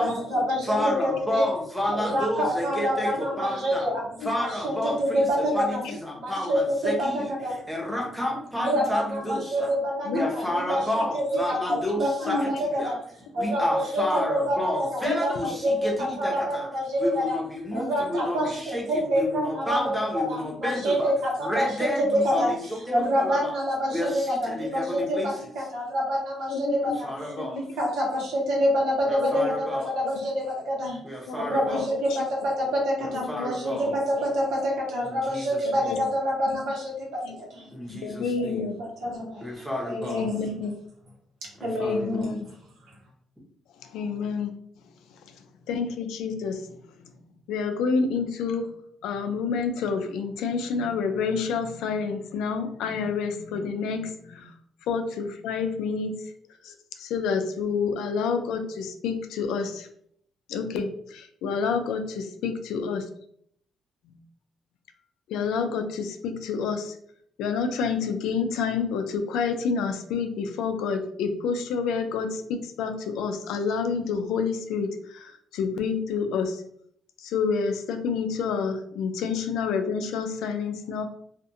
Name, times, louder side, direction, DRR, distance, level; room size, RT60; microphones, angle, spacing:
voice 1, 0.0-1.4 1.9-4.0 4.4-5.8 6.2-7.1 7.4-7.5 8.6-10.1 10.3-10.8 11.1-12.5 12.8-13.0 13.3-15.9 16.2-17.2 17.7-22.5 22.9-27.1 27.5-29.3 29.6-29.7 30.1-31.0 31.4-34.4 34.9-36.9 37.3-37.7 38.4-39.4 39.8-40.6 41.6-42.3, equal, 80° right, -3 dB, 1.1 m, -27 dB
voice 2, 0.6-3.9 4.2-9.7 10.1-12.9 13.4-16.7 17.0-21.1 21.4-23.6 23.9-25.5 26.8-27.6 29.0-29.9 31.0-31.9 33.0-33.9 35.0-36.1 37.7-38.8 39.4-40.3 41.6-42.4, left 1 dB, ahead, -3 dB, 0.9 m, -31 dB
voice 3, 26.5-27.0 29.2-29.5 31.3-31.8 33.4-33.5 35.6-36.0 37.3-37.4 37.9-38.8 40.1-40.8 41.8-42.4 43.9-44.5 45.7-46.6 47.5-48.7 49.0-54.5 54.9-56.2 56.6-59.9 60.5-63.0 65.3-66.9 67.4-76.6 77.2-81.1, left 5 dB, 90° left, 7 dB, 0.3 m, -28 dB
2.4 x 2.4 x 2.7 m, 0.67 s
cardioid pair, 90°, 0 cm